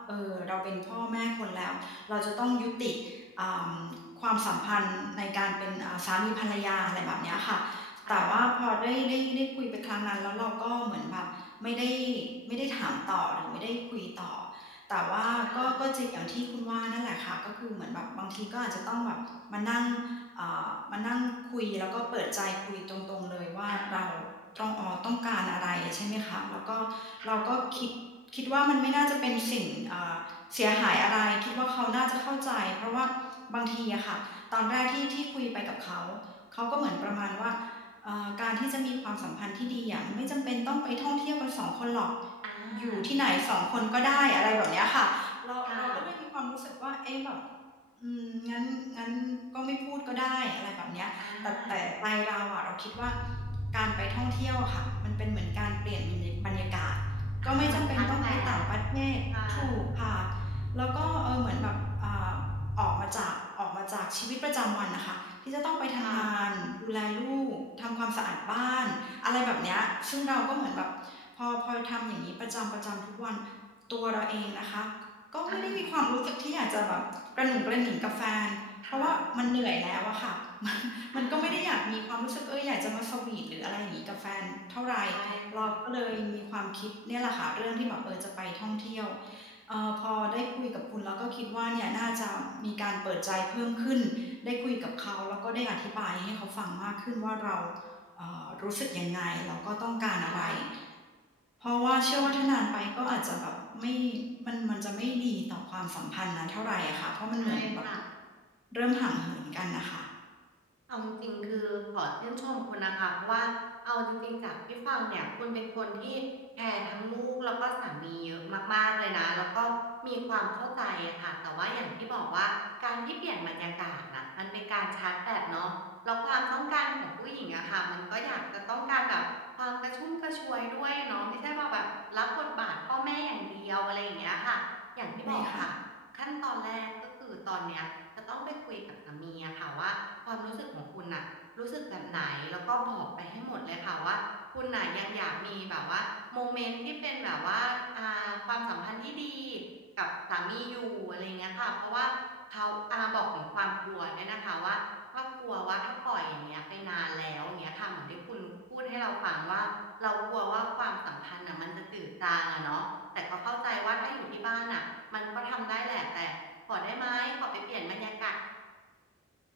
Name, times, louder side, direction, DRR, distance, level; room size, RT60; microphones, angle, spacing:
voice 1, 0.1-19.2 19.5-24.2 24.5-27.9 28.3-36.2 36.5-42.3 42.7-47.4 48.0-53.3 53.7-57.0 57.4-59.2 59.5-62.4 62.8-73.5 73.9-74.9 75.3-77.1 77.4-78.6 78.9-80.4 80.6-97.7 98.2-100.8 101.6-107.8 108.7-110.1 135.1-135.7, left 1 dB, ahead, -4 dB, 0.6 m, -32 dB
voice 2, 8.1-8.4 15.4-15.7 23.7-24.2 27.2-27.5 42.4-43.0 45.6-46.0 51.2-51.8 57.4-58.6 59.3-59.7 66.0-66.3 75.5-75.8 78.8-79.1 81.1-81.5 85.1-85.7 100.2-100.6 102.2-102.3 107.4-108.0 110.9-113.5 113.8-116.2 116.6-119.7 120.0-122.5 122.8-125.7 126.0-128.4 128.7-129.2 129.6-131.9 132.1-134.6 135.0-135.7 136.1-136.9 137.2-137.9 138.3-138.8 139.1-139.9 140.3-141.2 141.6-144.2 144.5-146.0 146.3-149.6 150.0-152.1 152.5-154.8 155.1-159.7 160.0-162.8 163.1-164.8 165.1-166.3 166.7-168.3, right 2 dB, 85° right, 1 dB, 0.6 m, -34 dB
sound 1, 52.9-62.9, equal, 45° right, 0.6 m, -34 dB
4.8 x 2.0 x 4.2 m, 1.3 s
head